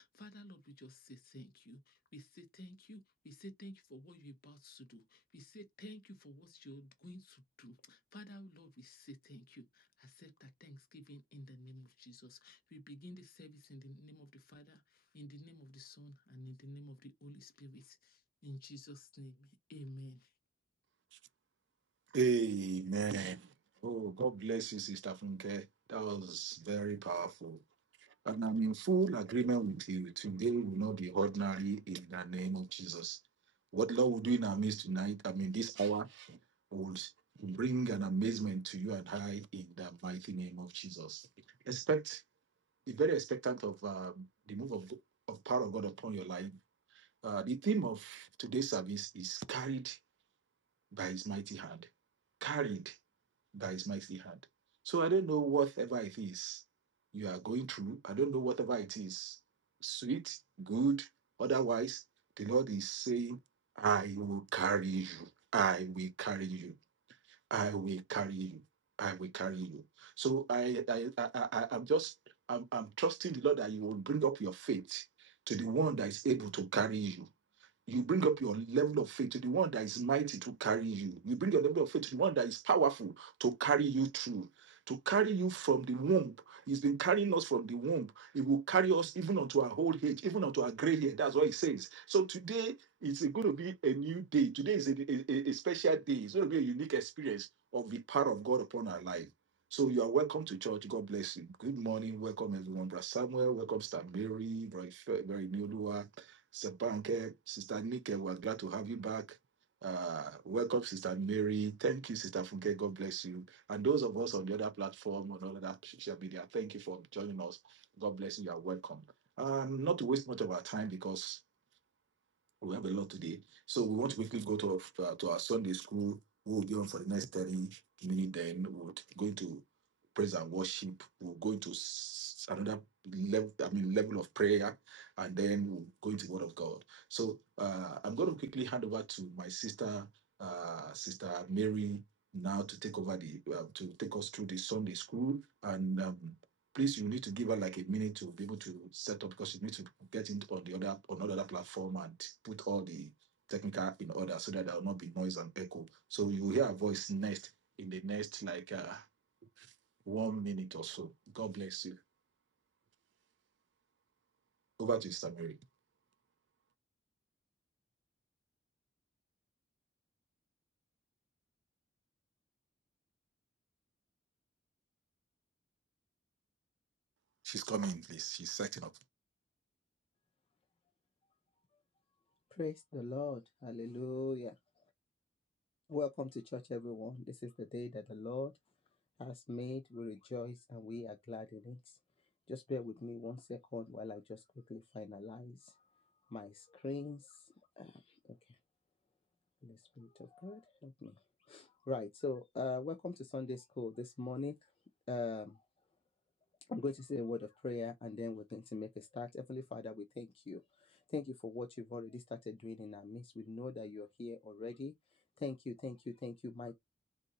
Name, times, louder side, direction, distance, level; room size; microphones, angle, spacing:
voice 1, 0.0-20.3, left 1 dB, 55° left, 0.9 m, -53 dB
voice 2, 22.1-23.5 23.8-27.6 28.2-33.2 33.7-36.4 36.7-37.1 37.4-41.3 41.7-42.2 42.9-45.0 45.3-46.6 47.2-50.0 50.9-51.9 52.4-53.0 53.5-54.4 54.9-56.6 57.1-59.4 59.8-61.1 61.4-62.0 62.4-63.4 63.8-66.8 67.5-68.6 69.0-72.1 72.5-75.1 75.5-77.3 77.9-99.3 99.7-109.4 109.8-119.1 119.4-121.4 122.6-126.2 126.5-129.6 130.2-140.1 140.4-142.0 142.3-146.4 146.7-153.1 153.5-157.5 157.8-159.1 159.6-159.7 160.1-162.0 164.8-165.6 177.4-178.9, right 5 dB, 65° right, 0.4 m, -35 dB
voice 3, 182.5-184.5 185.9-188.5 189.2-192.0 192.5-194.4 194.7-195.7 196.3-197.4 197.8-198.2 199.6-201.1 201.5-204.6 205.1-205.5 206.7-214.9 215.4-216.7, left 3 dB, 30° left, 0.4 m, -42 dB
3.9 x 2.6 x 3.8 m
head